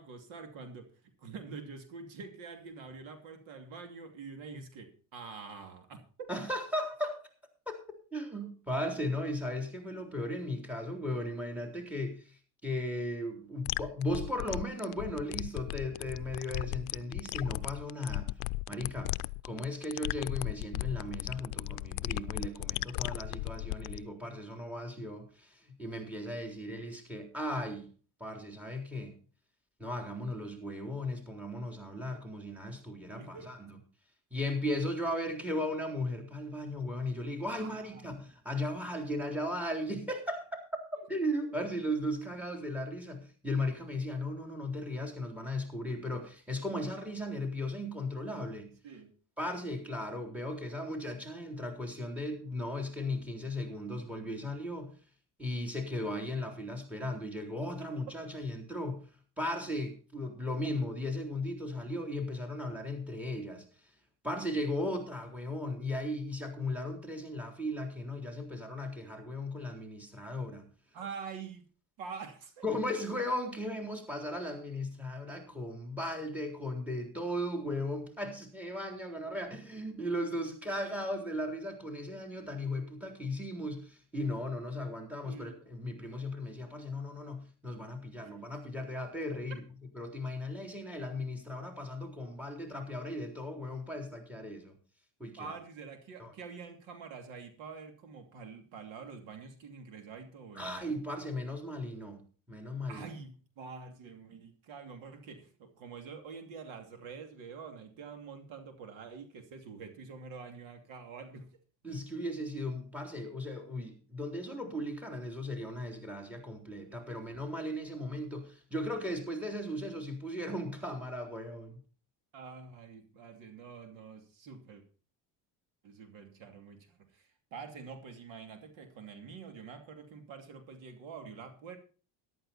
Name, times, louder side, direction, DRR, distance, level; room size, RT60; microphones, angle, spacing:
voice 1, 0.0-6.3 22.4-22.5 33.1-33.5 37.5-38.1 41.0-41.1 48.8-49.1 70.9-71.7 72.0-72.6 85.2-85.6 88.2-88.4 89.1-89.2 95.4-100.8 102.9-111.6 122.3-124.8 125.8-131.8, right 5 dB, 70° right, 6 dB, 2.9 m, -46 dB
voice 2, 6.3-7.2 7.7-7.8 8.1-18.3 18.7-19.1 19.4-27.9 28.2-29.2 29.8-33.8 34.3-40.8 41.1-48.7 49.4-54.9 55.4-59.0 59.4-63.9 64.2-70.7 72.6-89.6 89.9-94.7 95.2-95.5 96.2-96.3 100.6-102.2 102.5-103.1 111.8-121.8, left 1 dB, 5° right, 4 dB, 3.6 m, -36 dB
sound 1, 13.7-24.0, left 22 dB, 85° left, 0.6 m, -36 dB
13.5 x 11.5 x 4.3 m, 0.38 s
cardioid pair, 120°, 47 cm